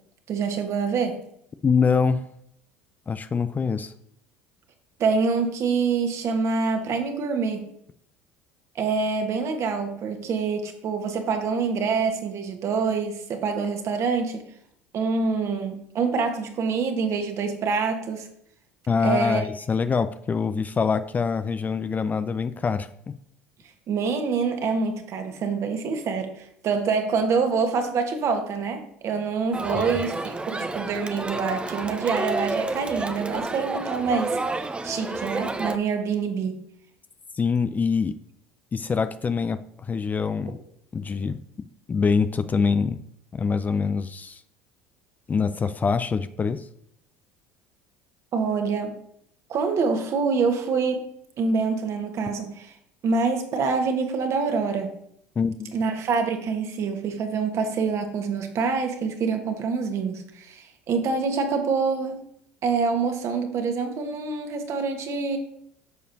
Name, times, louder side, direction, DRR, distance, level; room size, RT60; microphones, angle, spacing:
voice 1, 0.3-1.2 5.0-7.7 8.7-14.4 14.9-18.3 19.0-19.4 23.9-36.5 40.4-40.5 48.3-48.9 49.5-51.1 51.4-52.7 53.0-54.9 55.7-62.2 62.6-65.4, right 5 dB, 45° right, 5 dB, 1.4 m, -26 dB
voice 2, 1.6-2.3 3.1-3.9 18.9-23.2 29.7-29.8 37.3-38.2 38.7-40.6 40.9-41.4 41.9-43.0 43.3-44.4 45.3-46.6 55.4-55.7, left 5 dB, 25° left, 11 dB, 0.4 m, -24 dB
Crowd, 29.5-35.8, right 2 dB, 15° right, 0.7 m, -30 dB
11.0 x 6.7 x 2.7 m, 0.71 s
figure-of-eight pair, 65°, 7 cm